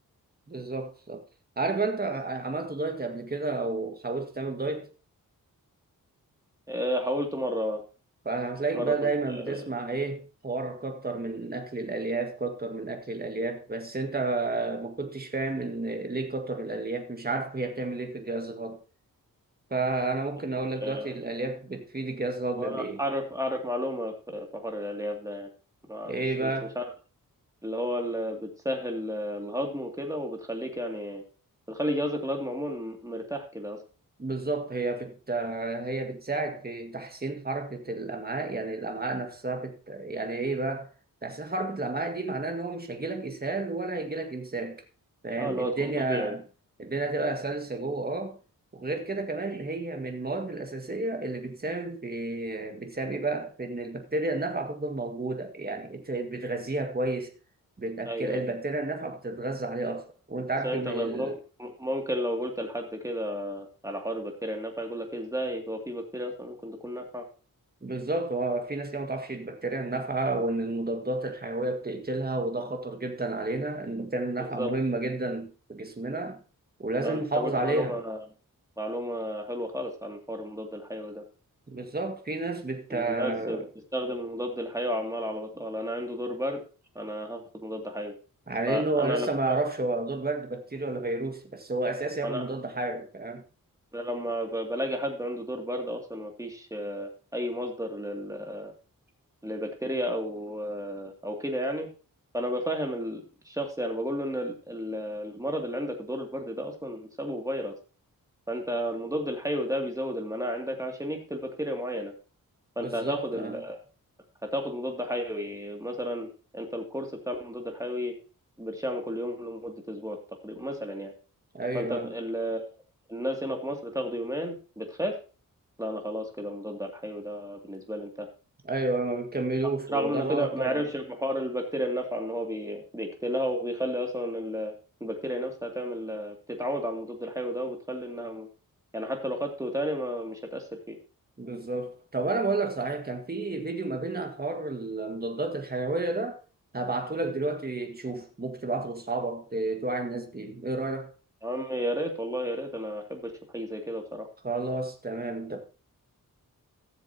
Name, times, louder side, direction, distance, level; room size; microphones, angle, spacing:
voice 1, 0.5-1.2 1.6-4.9 8.3-18.8 19.7-23.0 26.1-26.7 34.2-40.9 41.2-44.8 45.2-46.4 46.8-48.4 48.7-57.3 57.8-61.3 67.8-76.4 76.8-78.0 81.7-83.6 88.5-93.4 112.8-113.6 121.5-122.1 128.6-130.8 141.4-146.4 146.7-151.1 154.4-155.6, right 2 dB, 25° right, 1.9 m, -31 dB
voice 2, 6.7-7.8 8.7-9.6 20.8-21.1 22.6-25.5 25.9-26.8 27.6-31.2 31.7-33.8 45.4-46.4 58.1-58.4 60.6-67.2 74.4-74.7 77.0-78.2 78.8-81.2 82.9-83.6 83.9-86.6 86.9-88.1 88.7-89.3 92.2-92.5 93.9-98.7 99.4-101.9 102.3-107.7 108.5-112.1 112.8-113.8 114.4-118.1 118.6-120.2 120.4-121.1 121.7-122.7 123.1-125.2 125.8-128.3 129.9-134.7 135.0-138.5 138.9-141.0 151.4-154.3, equal, 10° right, 2.5 m, -32 dB
17.0 x 7.1 x 2.9 m
wide cardioid pair, 95°, 35 cm